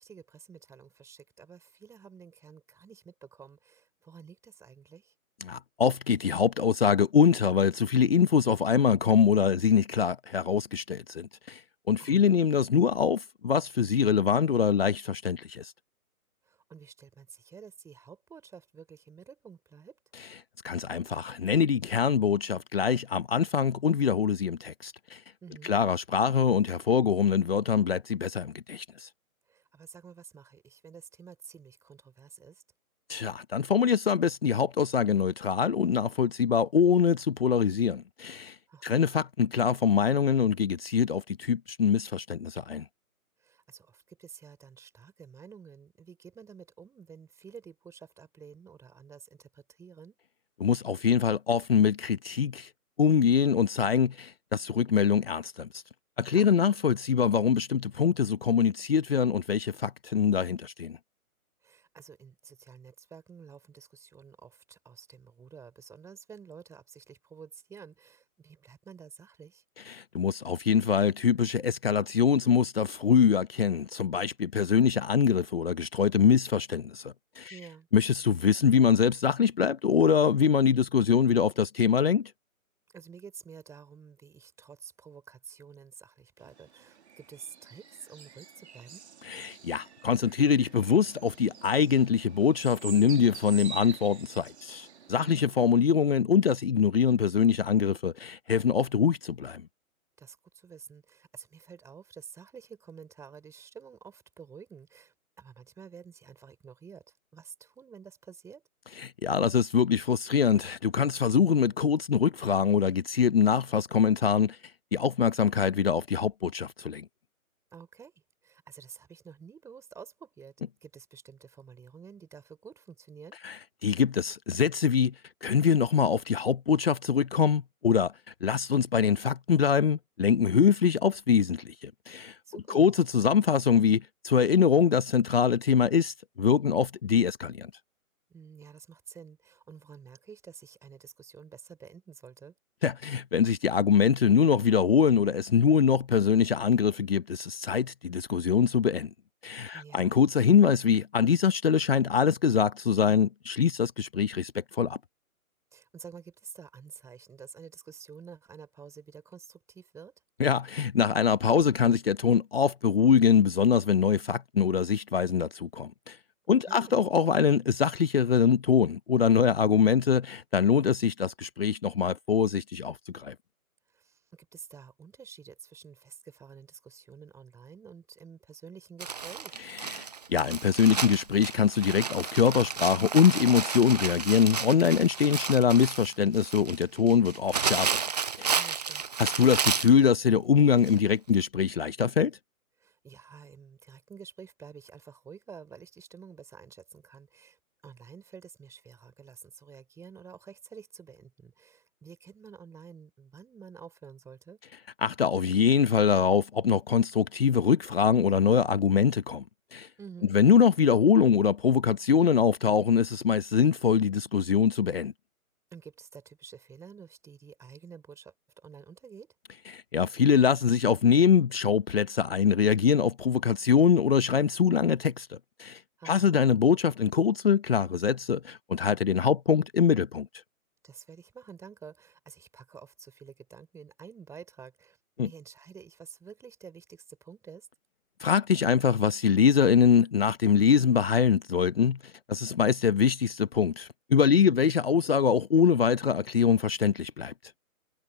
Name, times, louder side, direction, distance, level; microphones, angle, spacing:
voice 1, 0.0-5.1 12.0-12.5 16.5-20.0 25.4-25.7 29.5-32.6 38.7-39.1 43.4-50.2 56.3-56.5 61.6-69.6 77.5-77.9 82.9-89.0 95.2-95.6 100.2-108.6 117.7-120.5 120.8-123.4 132.5-132.8 138.3-142.5 149.7-150.2 155.7-160.1 166.4-166.9 173.9-179.7 188.6-189.2 192.8-197.6 197.8-204.6 210.0-210.3 215.7-219.3 226.0-226.4 230.8-237.7 244.3-244.6, right 6 dB, 5° right, 5.2 m, -49 dB
voice 2, 5.4-11.6 11.9-15.7 20.6-25.2 25.6-29.1 33.1-38.5 38.8-42.8 50.6-52.7 53.0-55.8 56.2-61.0 69.9-77.5 77.9-82.3 89.3-99.6 109.0-114.6 114.9-117.0 123.4-123.6 123.8-125.1 125.4-128.1 128.4-132.3 132.7-137.7 142.8-149.1 149.4-155.0 160.4-166.2 166.5-173.3 179.7-188.0 188.4-188.6 189.2-192.3 205.0-209.4 209.7-209.9 210.3-215.1 219.7-225.8 226.1-230.3 235.2-235.3 238.2-242.0 242.3-247.3, left 7 dB, 40° left, 1.0 m, -24 dB
sound 1, 86.4-95.5, right 7 dB, 50° right, 2.1 m, -47 dB
Crumpling crinkling, 179.0-190.0 190.9-191.0 191.3-191.4, right 6 dB, 30° right, 0.7 m, -32 dB
figure-of-eight pair, 155°, 44 cm